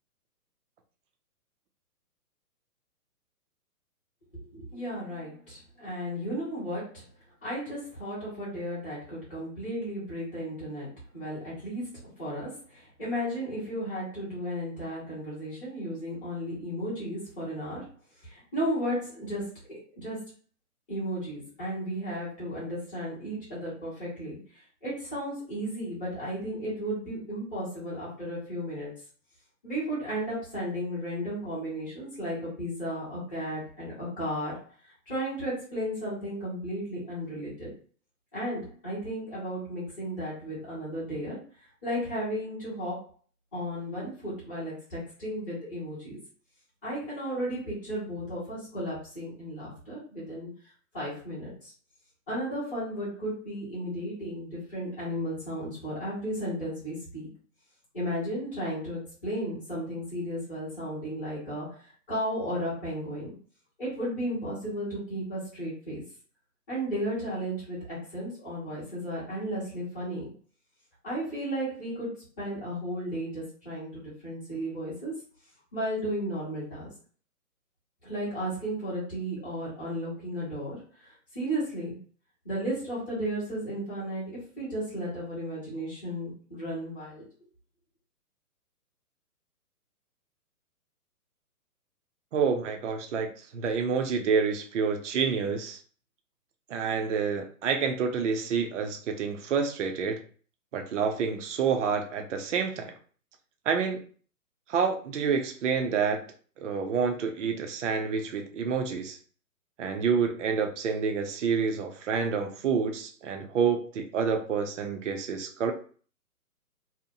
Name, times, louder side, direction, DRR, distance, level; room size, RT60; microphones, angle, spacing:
voice 1, 4.5-7.1 7.4-17.9 18.2-20.2 20.9-28.9 29.6-37.7 38.3-41.4 41.8-43.0 43.5-46.2 46.8-51.7 52.3-57.3 57.9-63.3 63.8-66.0 66.7-70.3 71.0-75.1 75.7-76.9 78.0-82.0 82.4-87.3, equal, 10° left, -14 dB, 0.8 m, -34 dB
voice 2, 92.3-95.8 96.7-100.2 100.7-102.9 103.7-104.0 104.7-106.2 106.6-109.2 109.8-115.7, right 6 dB, 55° right, 5 dB, 0.5 m, -28 dB
2.7 x 2.1 x 2.6 m, 0.42 s
hypercardioid pair, 165°, 46 cm